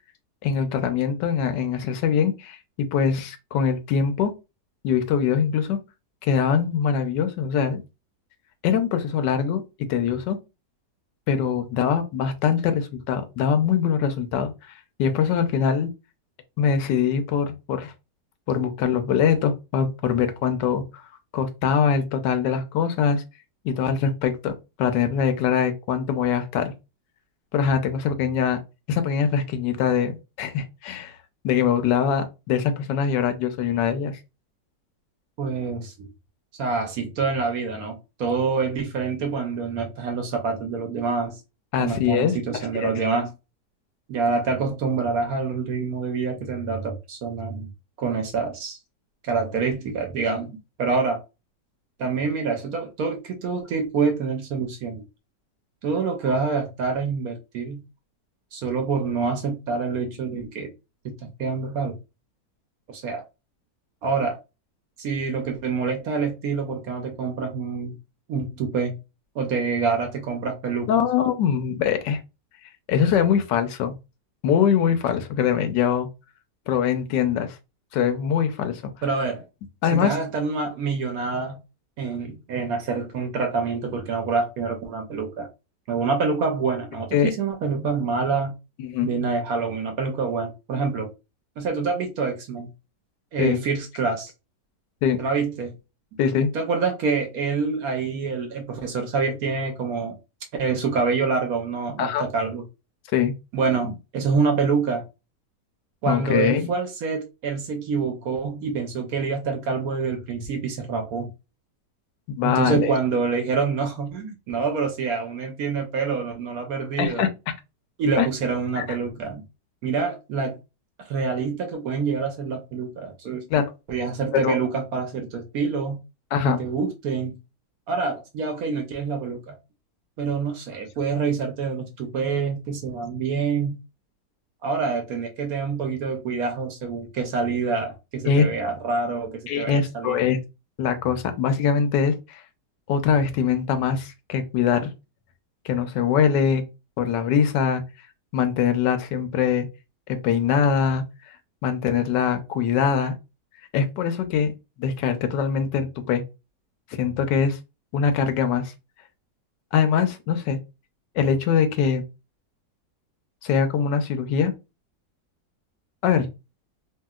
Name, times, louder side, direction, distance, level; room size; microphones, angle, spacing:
voice 1, 0.4-4.3 4.8-5.8 6.2-7.8 8.6-9.6 9.9-10.4 11.3-14.5 15.0-15.9 16.6-17.9 18.5-21.1 21.3-23.2 23.6-26.7 27.5-28.6 28.9-31.2 31.4-34.1 41.7-42.3 42.8-42.9 70.9-72.2 72.9-73.9 74.4-76.1 76.7-77.6 77.9-78.8 79.8-80.2 87.1-87.3 88.8-89.1 93.4-93.6 95.0-95.2 96.2-96.5 102.0-102.2 103.1-103.3 106.1-106.7 112.4-112.9 117.0-117.3 118.2-118.3 118.8-118.9 123.5-123.6 124.3-124.6 126.3-126.6 138.3-138.5 139.5-140.4 140.8-142.4 142.9-144.9 145.6-146.6 147.0-147.8 148.3-149.7 150.1-151.0 151.6-153.1 153.7-154.5 154.8-156.2 156.9-157.6 157.9-158.7 159.7-160.6 161.2-162.0 163.4-164.5 166.0-166.3, left 7 dB, 80° left, 1.2 m, -22 dB
voice 2, 35.4-36.1 36.6-41.4 41.8-43.3 44.1-47.7 48.0-48.8 49.2-51.2 52.0-55.0 55.8-57.8 58.5-60.7 61.0-62.0 62.9-63.2 64.0-64.4 65.0-68.0 68.3-68.9 69.3-70.9 79.0-79.5 79.9-81.6 82.0-85.5 85.9-88.5 89.0-91.1 91.6-92.7 93.3-94.3 95.2-95.7 96.5-100.2 100.6-102.6 103.5-105.0 106.0-111.3 112.4-117.3 118.0-119.4 119.8-120.6 121.1-123.4 123.9-126.0 126.4-127.4 127.9-129.6 130.2-133.8 134.6-140.2, right 5 dB, 65° right, 1.0 m, -26 dB
3.0 x 2.8 x 2.3 m
omnidirectional pair, 1.9 m